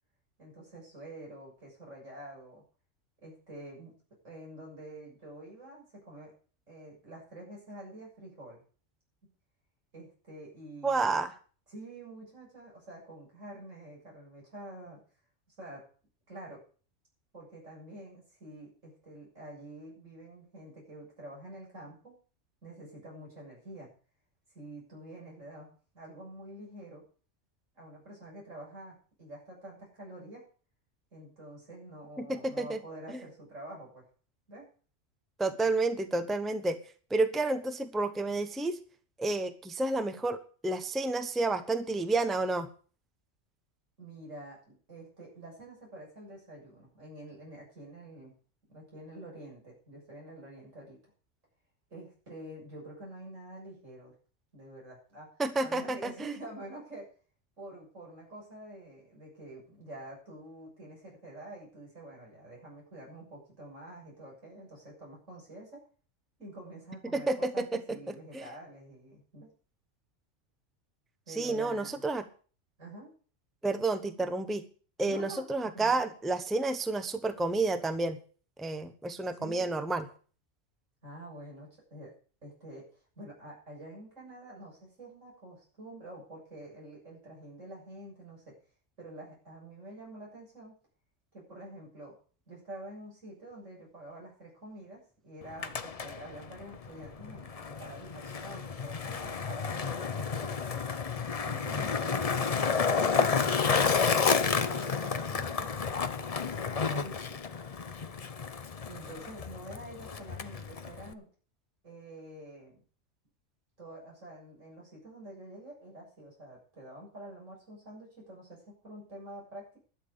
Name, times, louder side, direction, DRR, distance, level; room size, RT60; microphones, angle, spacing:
voice 1, 0.4-2.6 3.2-4.0 4.2-6.3 6.7-8.6 9.9-11.2 11.7-15.0 15.6-15.8 16.3-16.6 17.3-22.1 22.6-23.9 24.5-27.0 27.8-30.5 31.1-34.1 34.5-34.7 35.6-35.7 44.0-48.3 48.7-51.0 51.9-54.1 54.5-55.3 55.6-57.1 57.6-65.8 66.4-69.5 71.3-72.0 72.8-73.1 75.0-76.0 79.4-79.7 81.0-82.1 82.4-88.6 89.0-90.7 91.3-92.2 92.5-100.8 101.4-102.1 102.6-103.5 104.1-106.0 106.7-107.4 108.9-111.3 111.8-112.8 113.8-119.8, right 1 dB, 85° right, -3 dB, 7.6 m, -47 dB
voice 2, 10.8-11.3 32.2-32.8 33.1-33.2 35.4-36.8 37.1-38.8 39.2-42.7 55.4-56.3 67.1-68.4 71.4-72.2 73.6-74.6 75.0-78.2 78.6-80.0, right 2 dB, ahead, 10 dB, 0.9 m, -30 dB
Skateboard, 95.4-111.1, left 5 dB, 35° left, 0.7 m, -31 dB
12.0 x 7.3 x 8.5 m, 0.41 s
omnidirectional pair, 1.3 m